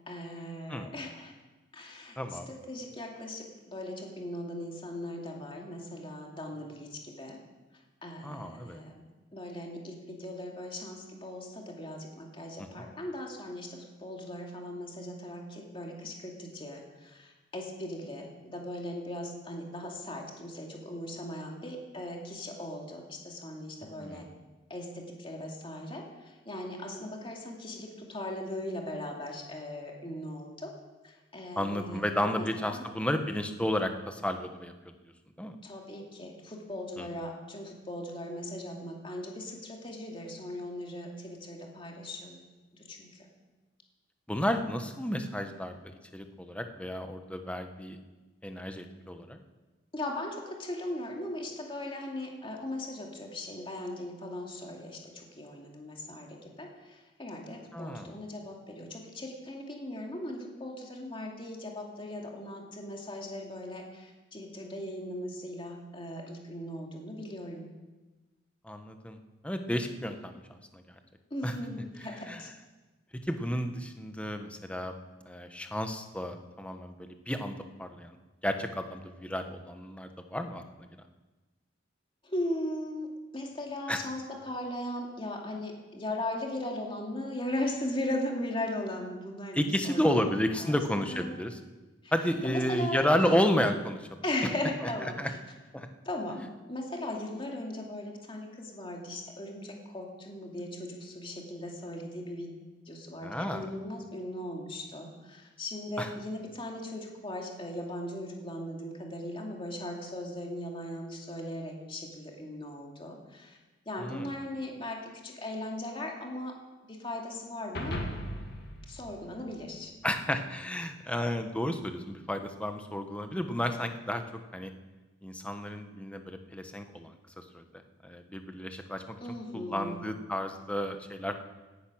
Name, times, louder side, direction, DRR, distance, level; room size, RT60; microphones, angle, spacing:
voice 1, 0.1-1.3 1.7-7.4 8.0-9.0 9.3-24.3 24.7-30.7 31.0-32.8 35.6-42.4 42.7-43.3 49.9-67.7 71.3-72.5 82.2-83.1 83.3-91.3 92.0-92.1 92.4-93.4 94.2-95.4 96.0-102.5 102.8-113.6 113.9-116.5 116.9-118.0 118.9-119.9 129.2-130.0, left 1 dB, 25° left, 0 dB, 2.4 m, -38 dB
voice 2, 2.2-2.5 8.2-8.8 12.6-12.8 23.8-24.3 31.6-34.7 35.4-35.6 37.0-37.1 44.3-48.0 48.4-49.4 57.7-58.1 68.6-69.2 69.4-70.4 70.7-70.8 71.4-71.5 72.3-72.4 73.3-74.9 75.3-78.2 78.4-80.9 83.9-84.0 89.6-91.5 92.1-94.2 95.2-95.3 95.7-95.9 103.2-103.7 106.0-106.1 114.0-114.3 120.0-124.2 124.5-124.7 125.2-127.6 128.0-129.1 129.5-131.3, equal, 5° left, 6 dB, 1.0 m, -32 dB
sound 1, 117.7-120.2, equal, 55° left, 2.0 m, -38 dB
17.5 x 10.5 x 6.2 m, 1.2 s
head